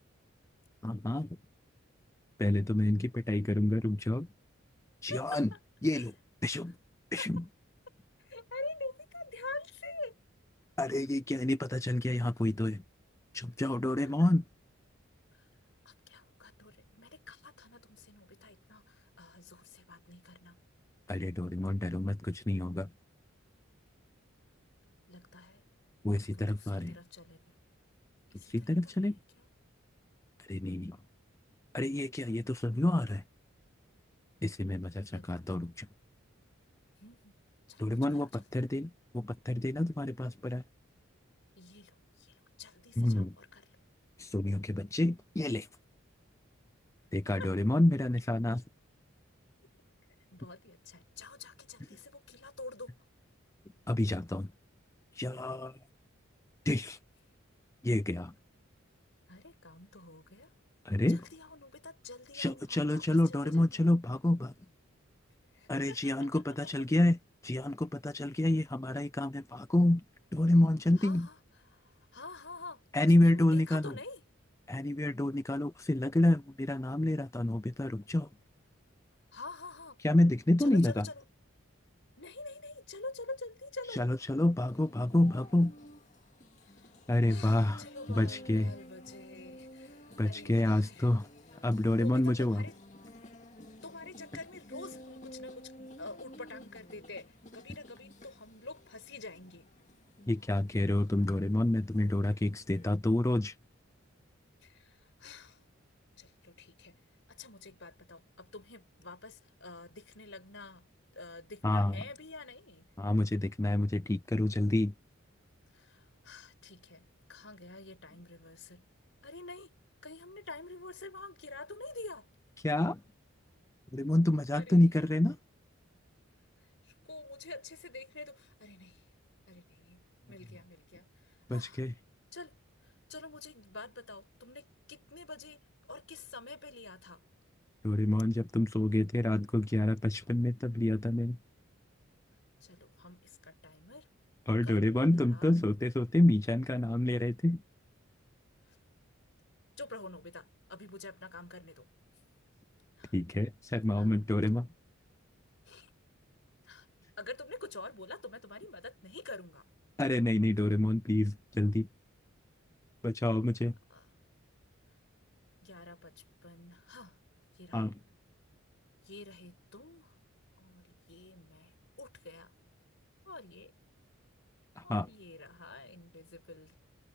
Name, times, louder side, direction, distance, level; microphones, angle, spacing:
voice 1, 0.8-1.3 2.4-4.3 5.0-5.5 5.8-6.1 6.4-6.7 7.1-7.4 10.8-12.8 13.3-14.4 21.1-22.9 26.0-27.0 28.4-29.2 30.4-31.0 31.7-33.2 34.4-35.9 37.8-40.6 43.0-43.3 44.2-45.7 47.1-48.6 53.9-54.5 55.1-55.7 56.7-57.0 57.8-58.3 60.8-61.3 62.3-64.5 65.7-70.0 70.3-71.3 72.9-73.9 74.7-78.3 80.0-81.1 83.9-85.7 87.1-88.7 90.2-91.3 91.6-92.6 100.3-103.5 111.6-112.0 113.0-114.9 122.6-123.0 123.9-125.4 131.5-131.9 137.8-141.4 144.5-147.6 153.1-154.7 160.0-161.9 163.0-163.7 167.7-167.9 174.8-175.1, left 1 dB, 15° left, 0.4 m, -28 dB
voice 2, 5.1-5.6 5.9-6.0 7.2-7.3 8.3-10.1 14.0-14.1 15.8-20.6 25.1-25.6 26.1-27.4 28.3-29.0 29.4-29.5 35.1-35.3 37.0-37.3 37.7-38.3 41.6-43.7 47.4-47.5 50.3-52.9 59.3-60.5 61.1-63.9 65.5-66.7 71.0-71.4 72.1-74.2 79.3-80.0 80.6-81.2 82.2-84.1 86.7-86.9 87.3-91.1 91.8-92.8 93.8-95.7 96.0-99.6 104.6-105.6 106.2-107.0 107.3-110.9 111.1-112.9 115.7-118.8 119.2-119.7 120.0-122.3 124.5-124.8 127.0-129.0 129.5-130.0 130.3-131.1 131.5-131.8 132.3-132.6 133.1-135.6 135.9-137.2 142.6-144.1 144.6-145.5 149.8-151.9 153.0-153.2 154.0-154.2 154.5-154.6 155.6-155.9 156.6-156.9 157.2-159.7 163.9-164.1 165.6-167.2 167.6-167.9 169.1-170.1 170.6-171.7 172.0-172.5 173.2-173.7 174.8-176.8, left 3 dB, 60° left, 6.4 m, -47 dB
sound 1, 84.7-103.0, left 1 dB, 35° left, 2.3 m, -53 dB
head